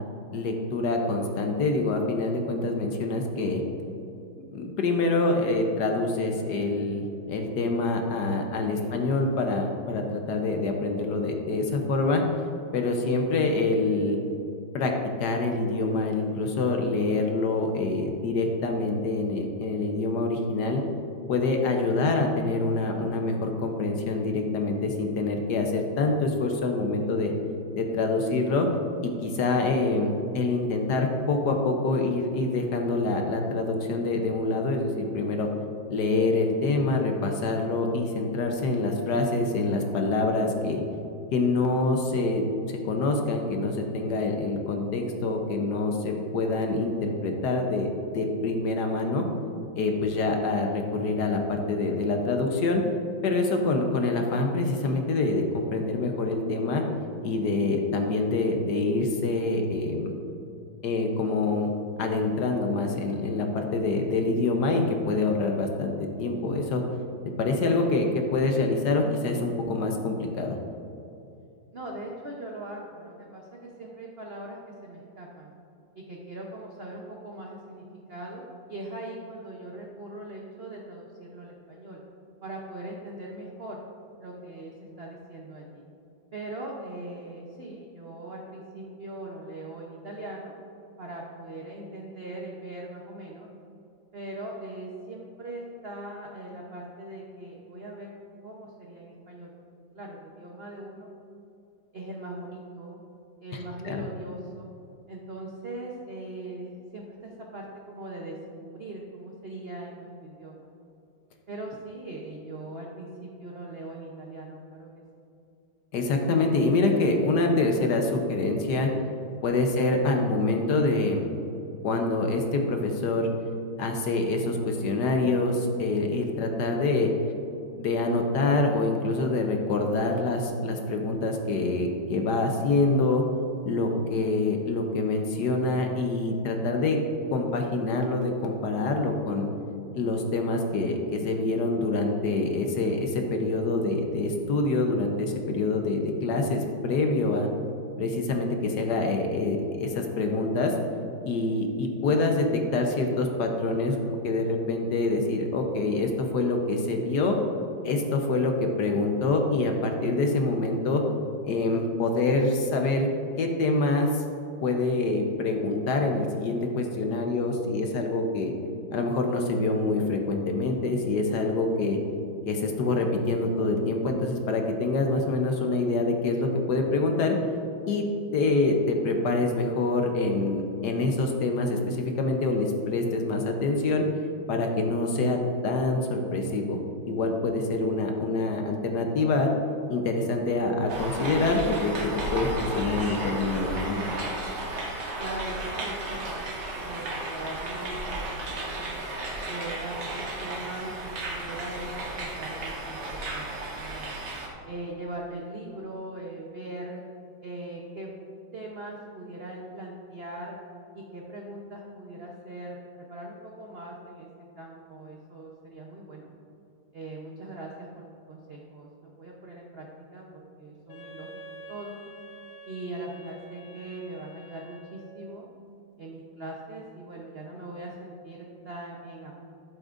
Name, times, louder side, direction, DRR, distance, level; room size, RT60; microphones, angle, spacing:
voice 1, 0.3-3.6 4.5-12.2 12.7-14.2 14.7-14.9 15.2-20.8 21.3-27.3 27.7-28.7 29.0-35.5 35.9-40.8 41.3-49.2 49.8-52.8 53.2-56.8 57.2-60.1 60.8-61.7 62.0-66.8 67.4-70.6 103.8-104.0 115.9-118.9 119.4-121.2 121.8-123.3 123.8-127.1 127.8-133.2 133.6-137.0 137.3-139.5 139.9-147.5 148.0-150.7 151.2-157.4 157.8-161.0 161.4-163.1 163.4-164.2 164.6-168.5 168.9-172.0 172.5-177.4 177.9-178.0 178.3-184.0 184.5-185.4 185.6-186.8 187.1-189.5 189.9-191.9 192.3-194.0, left 3 dB, 65° left, 3 dB, 1.2 m, -26 dB
voice 2, 71.7-75.6 75.9-78.4 78.7-82.0 82.4-83.8 84.2-85.9 86.3-90.5 91.0-93.5 94.1-98.1 98.4-99.5 99.9-101.1 101.9-103.0 103.4-104.7 105.1-110.7 111.5-114.9 195.2-196.4 196.8-199.0 199.4-204.1 204.7-207.1 207.4-208.1 208.5-210.6 210.9-214.3 214.6-216.3 216.9-219.9 220.1-221.3 221.7-222.0 222.7-225.5 226.0-229.4, right 1 dB, 75° right, -1 dB, 0.5 m, -40 dB
sound 1, 190.9-204.5, right 2 dB, 60° right, 1.8 m, -34 dB
Wind instrument woodwind instrument, 220.9-225.3, right 2 dB, 85° left, 2.0 m, -48 dB
11.0 x 7.8 x 2.5 m, 2.7 s
omnidirectional pair, 2.2 m